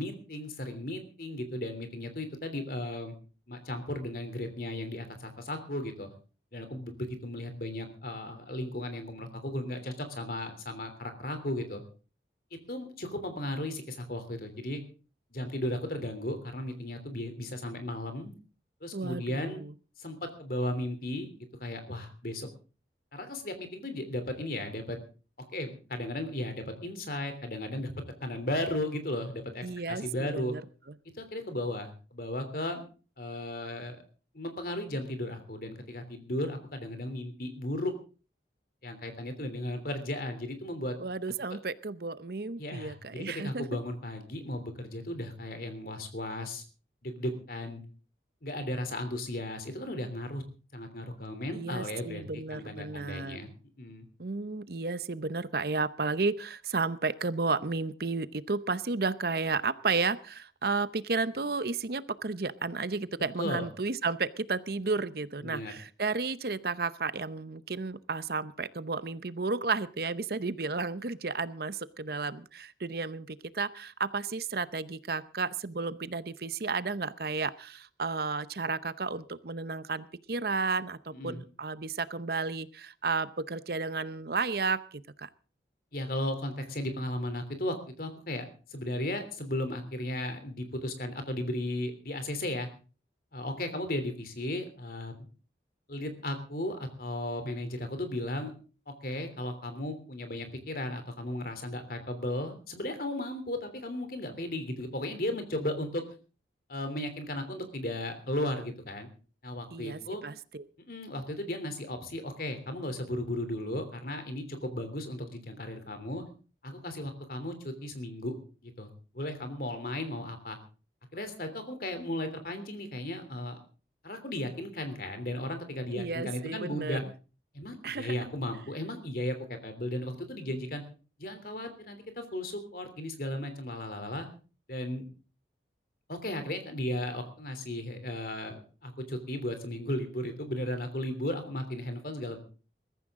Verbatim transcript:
Meeting, sering meeting gitu dan meeting-nya tuh itu tadi, eee, ma campur dengan grade-nya yang di atas atas aku gitu. Dan aku be begitu melihat banyak, eee, lingkungan yang menurut aku nggak cocok sama sama karakter aku gitu. Itu cukup mempengaruhi psikis aku waktu itu. Jadi, jam tidur aku terganggu karena meeting-nya tuh bia bisa sampai malam, terus kemudian Waduh. sempet kebawa mimpi gitu kayak, wah besok karena kan setiap meeting tuh ja dapat ini ya, dapat oke, kadang-kadang ya dapat insight, kadang-kadang dapat tekanan baru gitu loh, dapat Iya ekspektasi sih, bener baru. tuh. Itu akhirnya kebawa, kebawa ke, eee, mempengaruhi jam tidur aku dan ketika tidur aku kadang-kadang mimpi buruk yang kaitannya tuh dengan pekerjaan. Jadi itu membuat Waduh, aku ke sampai kebawa mimpi ya, ya, Kak, jadi ya. ketika aku bangun pagi mau bekerja itu udah kayak yang was-was, deg-degan, nggak ada rasa antusias, itu kan udah ngaruh, sangat ngaruh ke Iya mental ya sih, berarti kan bener bener. tanda-tandanya, mhm. Mmm, iya sih bener, Kak, ya, apalagi sampai kebawa mimpi itu pasti udah kayak apa ya, eee, pikiran tuh isinya pekerjaan aja gitu, kayak Betul. menghantui sampai kita tidur gitu. Nah, Bener. dari cerita Kakak yang mungkin, eee, sampai kebawa mimpi buruk lah itu ya, bisa dibilang kerjaan masuk ke dalam dunia mimpi kita, apa sih strategi Kakak sebelum pindah divisi? Ada nggak kayak, eee, cara Kakak untuk menenangkan pikiran ataupun, Mhm. eee, bisa kembali, eee, bekerja dengan layak gitu, Kak? Ya kalau konteksnya di pengalaman aku itu, waktu itu aku kayak sebenarnya sebelum akhirnya diputuskan atau diberi di-A-C-C ya, eee, "Oke kamu beda divisi," eee, lead aku atau manajer aku tuh bilang, "Oke kalau kamu punya banyak pikiran atau kamu ngerasa nggak capable, sebenarnya kamu mampu tapi kamu mungkin nggak pede," gitu. Pokoknya dia mencoba untuk, eee, meyakinkan aku untuk tidak keluar gitu kan. Nah Iya waktu sih itu pasti. mhm, waktu itu dia ngasih opsi, "Oke kamu nggak usah buru-buru dulu karena ini cukup bagus untuk jenjang karir kamu, aku kasih waktu kamu cuti seminggu gitu, boleh kamu mau main, mau apa." Akhirnya setelah itu aku kayak mulai terpancing nih kayaknya, eee, karena aku diyakinkan kan dan orang ketika Iya diyakinkan itu sih, kan bener. mudah, "Emang iya ya aku mampu? Emang iya ya aku capable?" Dan waktu itu dijanjikan, "Jangan khawatir nanti kita full support," gini segala macam la-la-la-la-la, dan oke akhirnya dia waktu itu ngasih, eee, aku cuti buat seminggu libur itu beneran aku libur, aku matiin handphone segala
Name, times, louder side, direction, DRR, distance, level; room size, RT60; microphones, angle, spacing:
voice 1, 0.0-3.1 3.5-6.1 6.5-11.8 12.7-14.8 15.3-18.3 18.8-19.6 20.0-21.3 21.6-22.5 23.1-25.0 25.5-27.9 28.2-30.5 31.1-32.8 33.2-34.0 34.3-37.9 38.8-41.0 42.6-46.6 47.0-47.8 48.4-50.4 50.7-53.5 53.8-54.1 63.4-63.7 65.4-65.7 81.1-81.4 85.9-88.4 88.7-92.7 93.3-95.1 95.9-98.5 98.9-106.0 106.7-109.1 109.4-110.2 110.9-116.2 116.6-118.3 118.6-118.9 119.1-120.6 121.1-123.6 124.0-127.0 127.5-130.8 131.2-134.3 134.7-135.1 136.1-142.4, left 1 dB, 55° left, 8 dB, 3.2 m, -35 dB
voice 2, 18.9-19.7 29.6-30.6 30.9-31.0 41.0-43.6 51.5-53.4 54.2-85.3 109.7-110.6 125.9-127.0 127.8-128.2, right 4 dB, 60° right, 15 dB, 0.8 m, -33 dB
21.5 x 14.0 x 3.7 m, 0.35 s
head